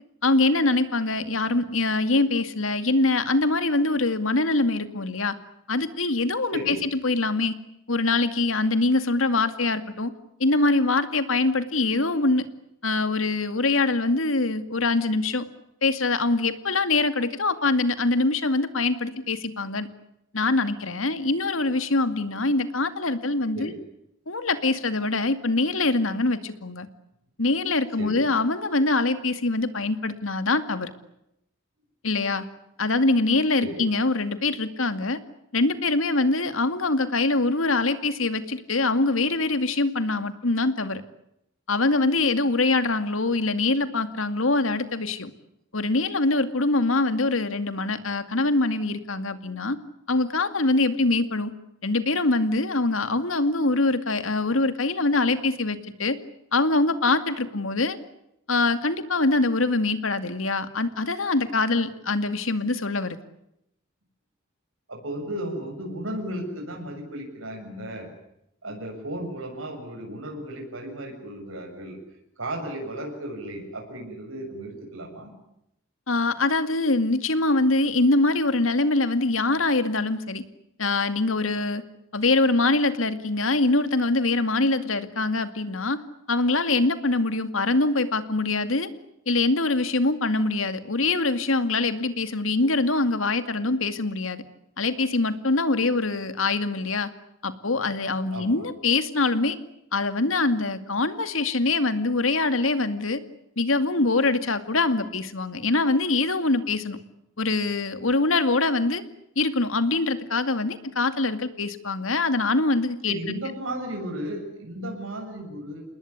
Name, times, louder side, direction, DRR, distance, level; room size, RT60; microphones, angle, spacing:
voice 1, 0.2-5.4 5.7-7.5 7.9-10.1 10.4-12.5 12.8-15.5 15.8-19.9 20.3-23.7 24.3-26.9 27.4-30.9 32.0-32.4 32.8-35.2 35.5-41.0 41.7-45.3 45.7-49.8 50.1-51.5 51.8-56.2 56.5-58.0 58.5-63.2 76.1-80.4 80.8-81.8 82.1-86.0 86.3-88.9 89.3-94.4 94.8-97.1 97.4-99.6 99.9-103.2 103.6-107.0 107.4-109.0 109.4-113.2, left 2 dB, 80° left, 10 dB, 2.3 m, -24 dB
voice 2, 6.5-6.8 23.5-23.8 28.0-28.3 33.6-33.8 64.9-68.1 68.6-72.0 72.4-75.3 98.3-98.7 113.1-115.9, right 1 dB, 80° right, 3 dB, 7.3 m, -34 dB
28.5 x 20.5 x 9.9 m, 0.81 s
head